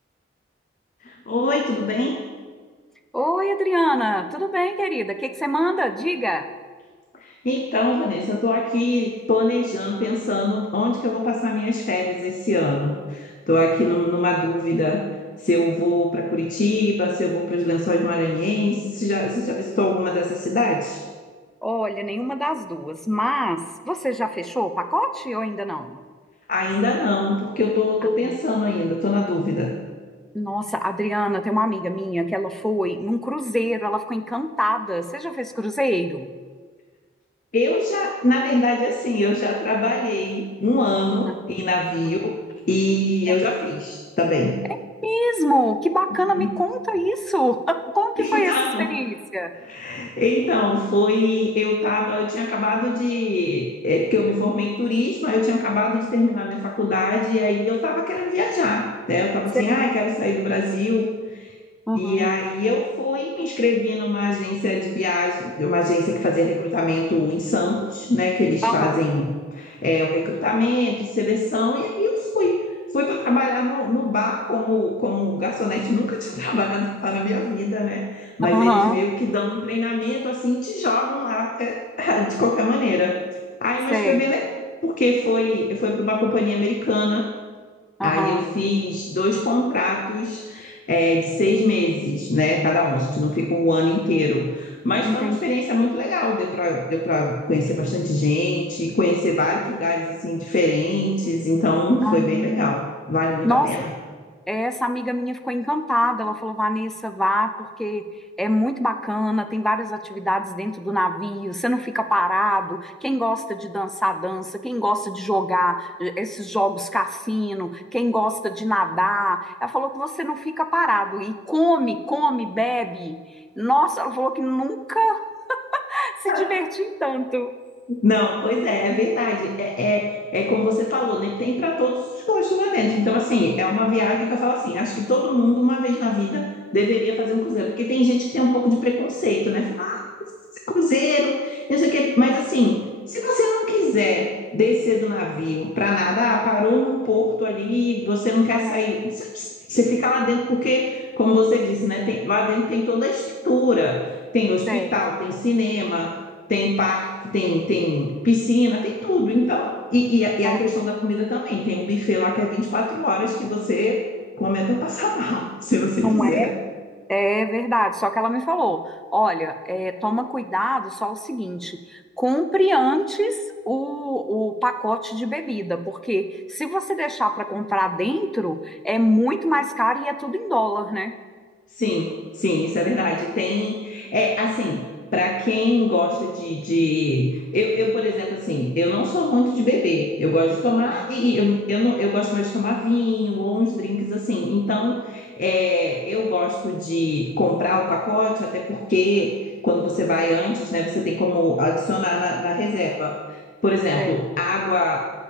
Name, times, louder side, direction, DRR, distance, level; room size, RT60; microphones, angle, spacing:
voice 1, 1.0-2.2 7.2-15.0 15.4-21.0 26.5-29.7 37.5-42.4 42.7-44.6 46.3-46.5 48.2-49.0 49.6-61.5 61.9-72.6 72.9-83.2 83.6-84.5 84.8-87.3 88.0-103.9 126.3-126.5 127.9-140.0 140.7-156.2 156.5-164.0 164.4-166.5 181.8-205.0, left 2 dB, 45° left, 3 dB, 0.6 m, -22 dB
voice 2, 3.1-6.5 21.6-26.0 28.2-28.3 30.3-36.3 41.3-41.4 43.3-43.4 45.0-48.5 48.8-49.5 61.9-62.3 68.6-69.0 78.5-79.0 83.9-84.3 88.0-88.5 95.0-95.4 102.0-102.7 103.4-103.7 104.5-108.0 108.4-123.2 123.6-125.2 125.5-127.5 142.2-142.4 148.5-148.8 154.7-154.9 160.4-160.7 166.0-166.5 167.1-168.8 169.1-181.1 191.0-191.1 203.9-204.2, equal, ahead, 7 dB, 0.4 m, -24 dB
8.3 x 7.3 x 5.0 m, 1.5 s
head